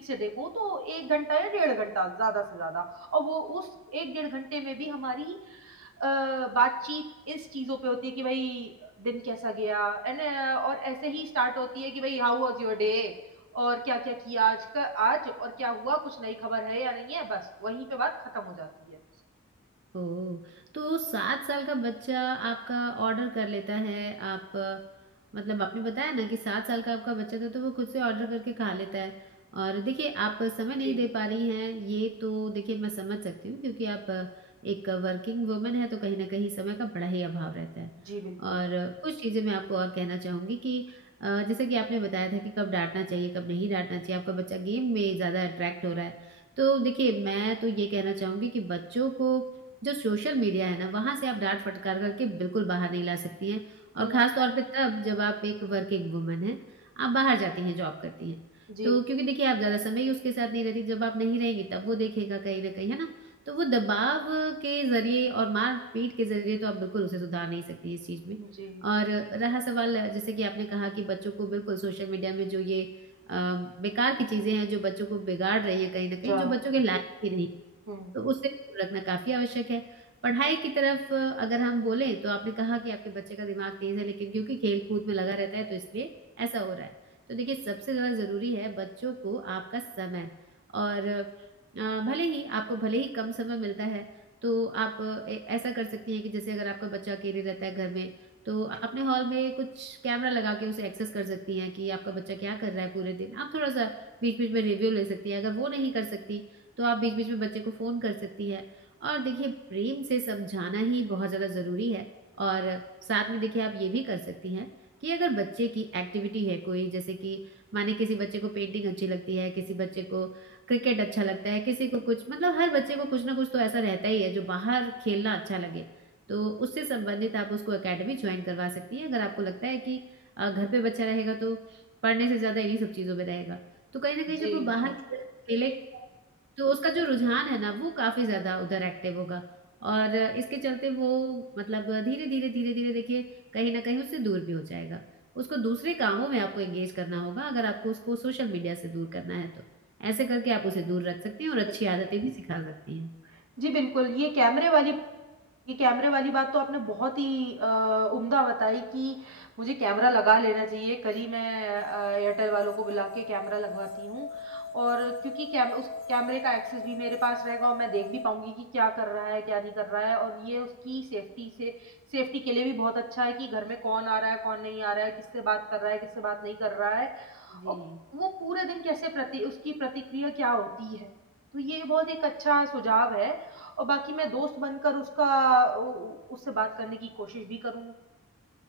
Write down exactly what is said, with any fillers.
से देखो तो एक घंटा या डेढ़ घंटा ज़्यादा से ज़्यादा, और वो उस एक डेढ़ घंटे में भी हमारी अ, बातचीत इस चीज़ों पे होती है कि भाई दिन कैसा गया, एंड और ऐसे ही स्टार्ट होती है कि भाई हाउ वाज़ योर डे, और क्या-क्या किया आज का आज और क्या हुआ, कुछ नई खबर है या नहीं है, बस वहीं पे बात खत्म हो जाती है। ओह! तो सात साल का बच्चा आपका ऑर्डर कर लेता है, आप अ, मतलब आपने बताया ना कि सात साल का आपका बच्चा था, तो वो खुद से ऑर्डर करके खा लेता है। और देखिए, आप समय नहीं दे जी, पा रही हैं, ये तो देखिए मैं समझ सकती हूँ क्योंकि आप अ, एक वर्किंग वुमन हैं, तो कहीं न कहीं समय का बड़ा ही अभाव रहता है। जी बिल्कुल। और कुछ चीज़ें मैं आपको और कहना चाहूँगी कि अ, जैसा कि आपने बताया था कि कब डाँटना चाहिए, कब नहीं डाँटना चाहिए, आपका बच्चा गेम में ज़्यादा अट्रैक्ट हो रहा है। तो देखिए, मैं तो ये कहना चाहूँगी कि बच्चों को जो सोशल मीडिया है ना, वहाँ से आप डाँट फटकार करके बिल्कुल बाहर नहीं ला सकती हैं, और हुँ, ख़ास तौर पे तब जब आप एक वर्किंग वुमन हैं, आप बाहर जाती हैं, जॉब करती हैं। जी, तो क्योंकि देखिए, आप ज़्यादा समय ही उसके साथ नहीं रहती, जब आप नहीं रहेंगी तब वो देखेगा कहीं न कहीं, है ना? तो वो दबाव के ज़रिए और मार-पीट के ज़रिए तो आप बिल्कुल उसे सुधार नहीं सकती इस चीज़ में। जी, और रहा सवाल, जैसे कि आपने कहा कि बच्चों को बिल्कुल सोशल मीडिया में जो ये अ, बेकार की चीज़ें हैं, जो बच्चों को बिगाड़ रही हैं कहीं न कहीं, जो हाँ, बच्चों के लायक ही नहीं, हुँ, तो उससे दूर रखना काफ़ी आवश्यक है। पढ़ाई की तरफ अगर हम बोलें, तो आपने कहा कि आपके बच्चे का दिमाग तेज़ है, लेकिन क्योंकि खेल-कूद में लगा रहता है, तो इसलिए ऐसा हो रहा है। तो देखिए, सबसे ज़्यादा ज़रूरी है बच्चों को आपका समय, और अ, भले ही आपको भले ही कम समय मिलता है, तो आप ए ऐसा कर सकती हैं कि जैसे अगर आपका बच्चा अकेले रहता है घर में, तो अपने हॉल में कुछ कैमरा लगा के उसे एक्सेस कर सकती हैं कि आपका बच्चा क्या कर रहा है पूरे दिन। आप थोड़ा-सा बीच-बीच में रिव्यू ले सकती हैं। अगर वो नहीं कर सकती, तो आप बीच-बीच में बच्चे को फ़ोन कर सकती हैं। और देखिए, प्रेम से समझाना ही बहुत ज़्यादा ज़रूरी है। और साथ में देखिए, आप ये भी कर सकती हैं कि अगर बच्चे की एक्टिविटी है कोई, जैसे कि माने किसी बच्चे को पेंटिंग अच्छी लगती है, किसी बच्चे को क्रिकेट अच्छा लगता है, किसी को कुछ, मतलब हर बच्चे को कुछ ना कुछ तो ऐसा रहता ही है जो बाहर खेलना अच्छा लगे। तो उससे संबंधित आप उसको एकेडमी ज्वाइन करवा सकती हैं, अगर आपको लगता है कि अ, घर पे बच्चा रहेगा तो पढ़ने से ज़्यादा इन्हीं सब चीज़ों में रहेगा। तो कहीं न कहीं जब जी, वो बाहर खेले, तो उसका जो रुझान है ना, वो काफ़ी ज़्यादा उधर एक्टिव होगा, और इसके चलते वो मतलब धीरे-धीरे, धीरे-धीरे देखिए कहीं न कहीं उससे दूर भी हो जाएगा। उसको दूसरे कामों में आपको एंगेज करना होगा, अगर आपको उसको सोशल मीडिया से दूर करना है तो। ऐसे करके आप उसे दूर रख सकती हैं और अच्छी आदतें भी सिखा सकती हैं। जी बिल्कुल, ये कैमरे वाली ये कैमरे वाली बात तो आपने बहुत ही अ, उम्दा बताई कि मुझे कैमरा लगा लेना चाहिए। कल ही मैं अ, एयरटेल वालों को बुला के कैमरा लगवाती हूँ, और क्योंकि कैम उस कैमरे का एक्सेस भी मेरे पास रहेगा, और मैं देख भी पाऊँगी कि क्या कर रहा है, क्या नहीं कर रहा है, और ये उसकी सेफ्टी से सेफ्टी के लिए भी बहुत अच्छा है कि घर में कौन आ रहा है, कौन नहीं आ रहा है, किससे बात कर रहा है, किससे बात नहीं कर रहा है, जी। और वो पूरे दिन कैसे प्रति उसकी प्रतिक्रिया क्या होती है। तो ये बहुत एक अच्छा सुझाव है, और बाकी मैं दोस्त बनकर उसका उ उससे बात करने की कोशिश भी करूँ।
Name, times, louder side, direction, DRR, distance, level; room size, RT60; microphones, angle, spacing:
voice 1, 0.0-13.1 13.5-19.0 30.8-31.0 38.1-38.6 54.0-54.2 58.7-59.0 68.4-68.8 76.2-76.5 77.9-78.1 134.4-134.9 135.6-135.8 153.6-154.9 155.7-171.7 172.1-177.8 178.1-181.1 181.5-187.9, right 2 dB, 85° right, 4 dB, 1.0 m, -29 dB
voice 2, 19.9-24.8 25.3-29.1 29.5-34.3 34.6-37.9 38.4-49.4 49.8-53.6 53.9-56.6 57.0-58.3 58.8-63.1 63.5-68.4 68.8-72.9 73.3-77.5 78.1-78.4 78.7-79.8 80.2-86.1 86.4-86.9 87.3-90.3 90.7-91.3 91.7-94.0 94.4-98.1 98.5-103.9 104.2-106.4 106.8-108.6 109.0-112.0 112.4-112.8 113.1-114.7 115.0-117.4 117.7-125.8 126.3-130.0 130.4-131.6 132.0-133.6 133.9-135.2 135.5-135.7 136.6-139.4 139.8-143.2 143.5-145.0 145.4-149.5 150.0-153.1 177.5-178.0, right 3 dB, 50° right, 5 dB, 0.6 m, -29 dB
sound 1, 161.8-168.2, left 4 dB, 50° left, 1.1 m, -38 dB
20.0 x 7.4 x 2.9 m, 1.2 s
head